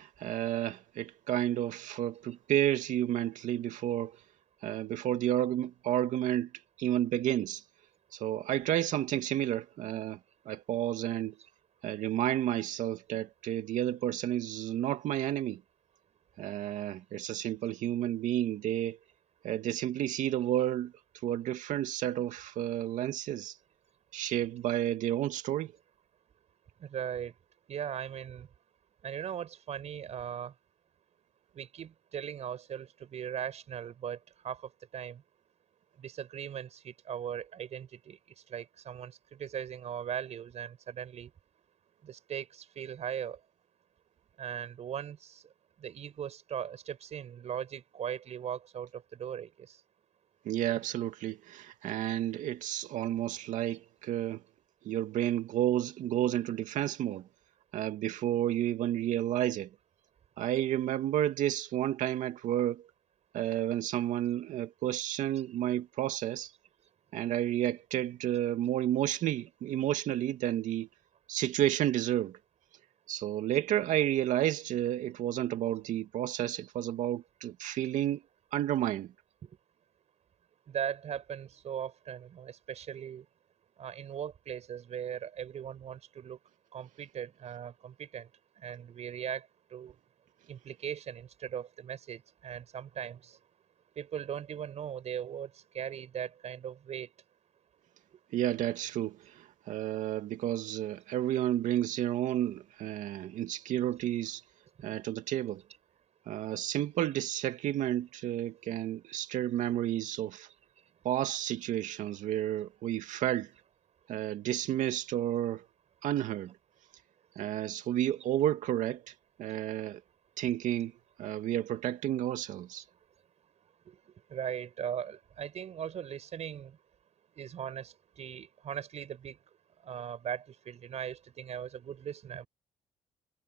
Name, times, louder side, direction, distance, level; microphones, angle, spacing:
voice 1, 0.0-4.1 4.6-6.5 6.8-7.6 8.1-10.2 10.5-11.4 11.8-15.6 16.4-19.0 19.4-20.9 21.2-23.5 24.1-25.7 50.4-54.4 54.8-57.3 57.7-59.7 60.4-62.9 63.3-66.5 67.1-70.9 71.3-72.4 73.1-78.2 78.5-79.1 98.3-104.4 104.8-105.6 106.3-110.5 111.0-113.5 114.1-115.6 116.0-116.5 117.4-119.0 119.4-120.0 120.4-120.9 121.2-122.8, right 12 dB, 75° right, 2.3 m, -31 dB
voice 2, 26.8-27.3 27.7-28.5 29.0-30.5 31.6-34.2 34.4-34.6 34.9-35.2 36.0-38.2 38.5-41.3 42.0-43.4 44.4-45.4 45.8-49.8 79.4-79.5 80.7-83.2 83.8-86.4 86.7-88.3 88.6-89.5 89.7-89.9 90.5-93.4 94.0-95.5 95.7-97.1 123.9-124.0 124.3-126.8 127.4-129.4 129.8-132.5, right 9 dB, 55° right, 7.1 m, -39 dB
cardioid pair, 90°, 13 cm